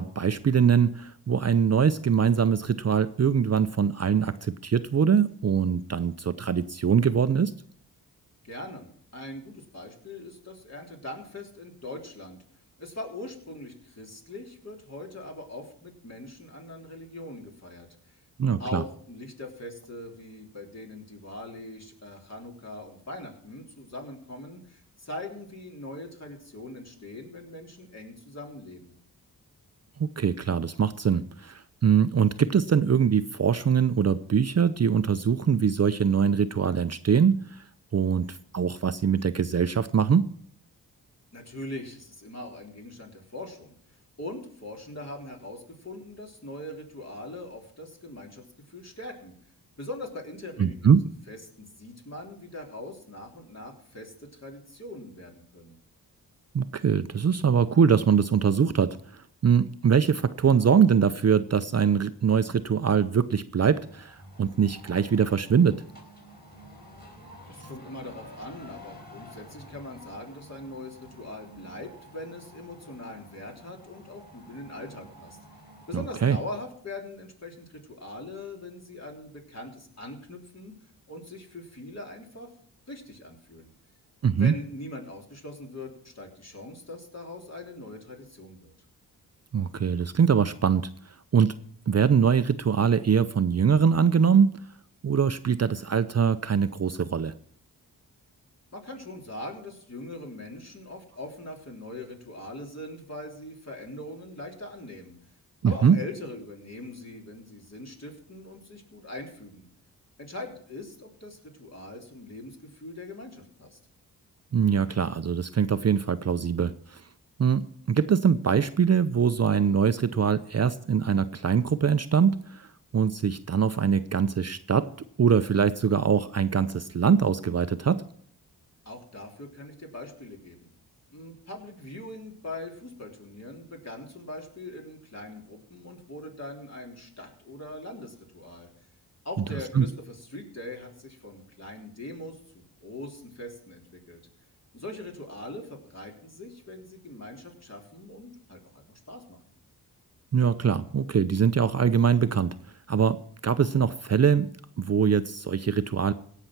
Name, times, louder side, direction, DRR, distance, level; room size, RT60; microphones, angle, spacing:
voice 1, 0.0-7.5 18.4-18.8 30.0-37.4 37.9-40.3 50.6-51.0 56.5-65.8 75.9-76.4 84.2-84.5 89.5-90.9 91.3-91.6 91.9-94.6 95.0-97.3 105.6-106.0 114.5-117.0 117.4-122.7 122.9-124.9 125.2-128.0 139.7-139.8 150.3-152.5 152.9-153.2 153.4-154.5 154.8-156.1, right 7 dB, 40° right, 12 dB, 0.6 m, -23 dB
voice 2, 8.4-12.4 12.8-18.2 18.6-28.9 41.3-43.8 44.2-49.3 49.8-51.0 51.3-55.7 67.5-75.4 75.9-80.7 81.1-82.5 82.9-83.7 84.3-88.7 98.7-105.2 105.6-109.7 110.2-113.8 128.9-130.7 131.1-138.7 139.3-144.2 144.7-149.4, left 1 dB, 40° left, 1 dB, 3.5 m, -41 dB
sound 1, 63.6-76.4, equal, 25° left, 4.7 m, -50 dB
17.0 x 5.8 x 5.9 m, 0.62 s
cardioid pair, 50°, 40 cm